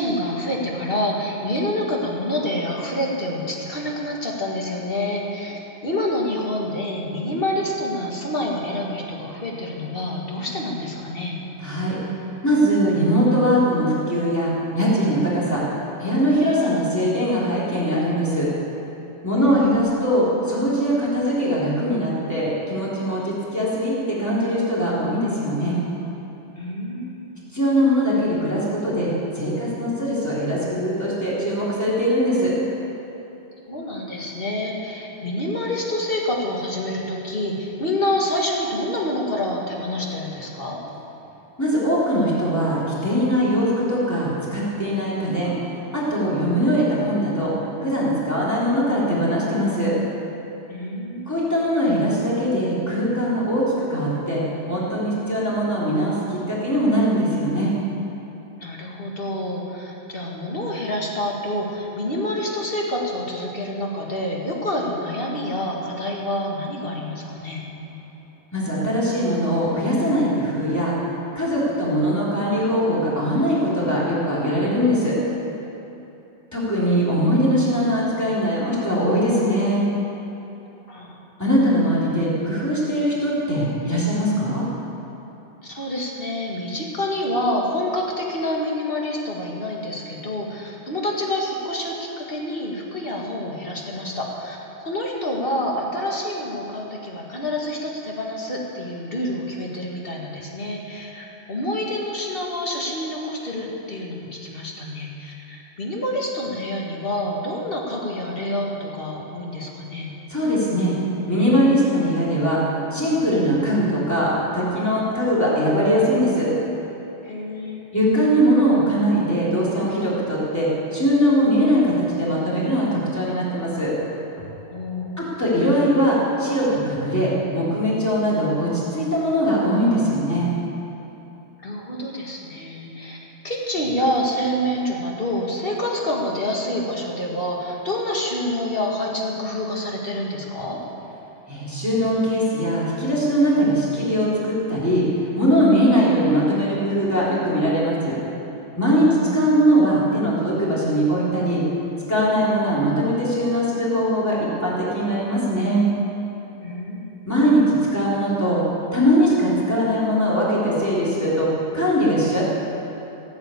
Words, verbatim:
年が増えてから家の中が物で溢れて落ち着かなくなっちゃったんですよね。今の日本でミニマリストな住まいを選ぶ人が増えてるのはどうしてなんですかね。はい。まず、リモートワークの普及や家賃の高さ、部屋の広さの制限が背景にあります。物を減らすと掃除や片付けが楽になって気持ちも落ち着きやすいって感じる人が多いんですよね。うーん。必要なものだけで暮らすことで生活のストレスを減らす工夫として注目されているんです。そうなんですね。ミニマリスト生活を始めるとき、みんな最初にどんなものから手放してるんですか？まず多くの人は着ていない洋服とか使っていない家電、あと読み終えた本など普段使わないものから手放してます。うーん。こういったものを減らすだけで空間が大きく変わって本当に必要なものを見直すきっかけにもなるんですよね。なるほど。じゃあ、物を減らした後、ミニマリスト生活を続ける中で、よくある悩みや課題は何がありますかね。まず新しいものを増やさない工夫や家族と物の管理方法が合わないことがよく挙げられるんです。特に思い出の品の扱いに悩む人は多いですね。あなたの周りで工夫している人っていらっしゃいますか？そうですね。身近には本格的なミニマリストがいないんですけど、友達が引っ越しをきっかけに服や本を減らしてました。その人は新しいものを買うときは必ず一つ手放すっていうルールを決めてるみたいなんですね。思い出の品は写真に残してるっていうのも聞きましたね。ミニマリストの部屋にはどんな家具やレイアウトが多いんですかね。そうですね。ミニマリストの部屋ではシンプルな家具とか多機能家具が選ばれやすいんです。へ床に物を置かないで動線を広くとって収納も見えない形でまとめるのが特徴になってます。ーおー。あと色合いは白とかグレー、木目調など落ち着いたものが多いんですよね。なるほどですね。キッチンや洗面所など生活感が出やすい場所ではどんな収納や配置の工夫がされてるんですか？えー収納ケースや引き出しの中に仕切りを作ったり、物を見えないようにまとめる工夫がよく見られます。毎日使うものは手の届く場所に置いたり、使わないものはまとめて収納する方法が一般的になりますね。うん。毎日使うものとたまにしか使わないものを分けて整理すると管理がしやす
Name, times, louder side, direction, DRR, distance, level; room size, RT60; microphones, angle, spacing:
voice 1, 0.0-11.4 26.6-27.2 33.7-40.8 50.7-51.3 58.6-67.7 80.9-81.2 85.6-94.6 94.8-110.1 117.2-117.8 124.7-125.3 131.6-133.2 133.4-140.8 149.0-149.4 156.6-157.2, left 1 dB, 55° left, -2 dB, 2.2 m, -27 dB
voice 2, 11.6-12.0 12.4-15.6 16.0-18.5 19.2-25.8 27.5-29.1 29.3-32.5 41.6-45.5 45.9-47.5 47.8-49.9 51.3-54.4 54.7-57.7 68.5-70.9 71.3-75.1 76.5-79.8 81.4-84.6 110.3-110.9 111.3-112.6 112.9-116.5 117.9-123.9 125.2-130.5 141.5-148.1 148.8-149.1 149.3-151.6 152.1-155.8 157.2-158.6 158.9-162.4, equal, 15° left, -7 dB, 3.4 m, -21 dB
16.0 x 8.0 x 8.4 m, 3.0 s
omnidirectional pair, 1.1 m